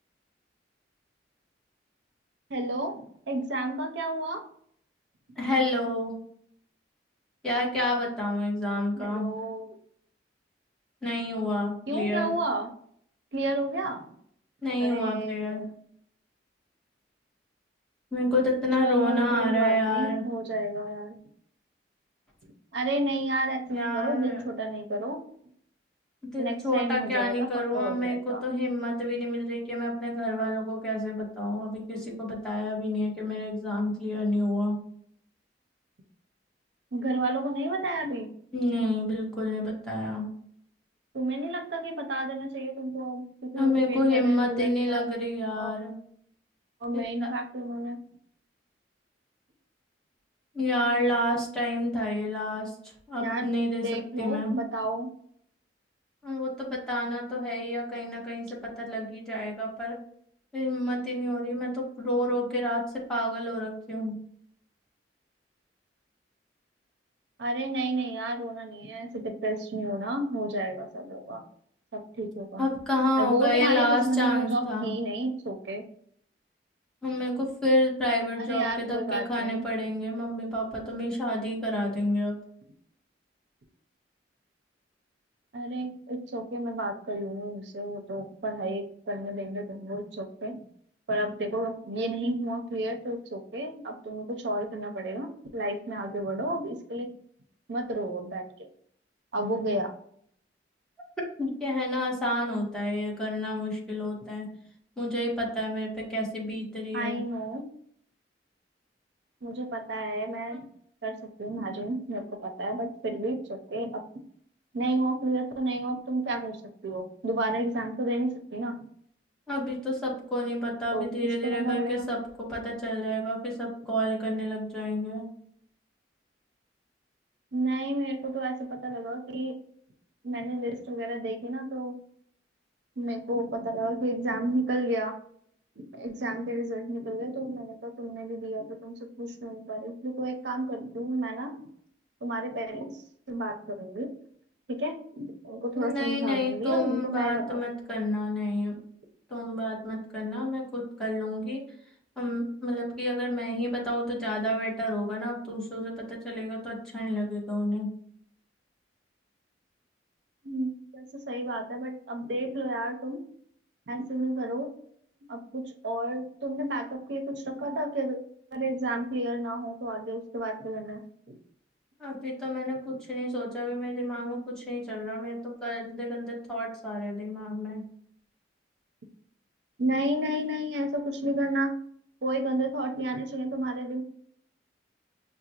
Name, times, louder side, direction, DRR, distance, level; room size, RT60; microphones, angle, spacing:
voice 1, 2.5-4.4 9.0-9.7 11.9-12.7 13.3-14.1 14.8-15.7 18.8-21.2 22.7-25.2 26.4-28.4 36.9-38.3 41.1-43.2 43.5-45.0 45.6-45.7 46.8-48.0 53.2-53.5 53.8-55.1 67.4-71.4 71.9-72.6 73.2-75.8 78.4-79.6 85.5-90.6 91.1-97.1 97.7-98.7 99.3-100.0 106.9-107.7 109.4-110.7 111.0-114.0 114.7-116.6 116.8-118.8 120.9-121.1 121.4-122.1 127.5-129.5 130.2-132.0 133.0-135.2 135.8-141.6 142.2-144.1 144.7-147.6 160.4-163.2 163.9-164.7 165.3-168.2 168.5-171.0 171.3-171.4 172.9-173.0 179.8-181.7 182.2-184.0, right 1 dB, 70° right, 5 dB, 0.6 m, -31 dB
voice 2, 5.4-6.2 7.4-9.3 11.0-12.3 14.6-15.6 18.1-20.2 23.6-24.4 26.3-34.8 38.5-40.3 43.6-46.0 46.9-47.3 50.5-52.7 53.1-53.8 54.2-54.5 56.2-60.0 60.5-64.2 72.6-74.9 77.0-82.4 101.4-104.5 105.0-107.2 119.5-125.3 145.7-148.8 149.3-151.6 152.2-157.9 172.0-177.8, left 1 dB, 5° left, -5 dB, 1.2 m, -29 dB
6.1 x 2.2 x 2.9 m, 0.64 s
head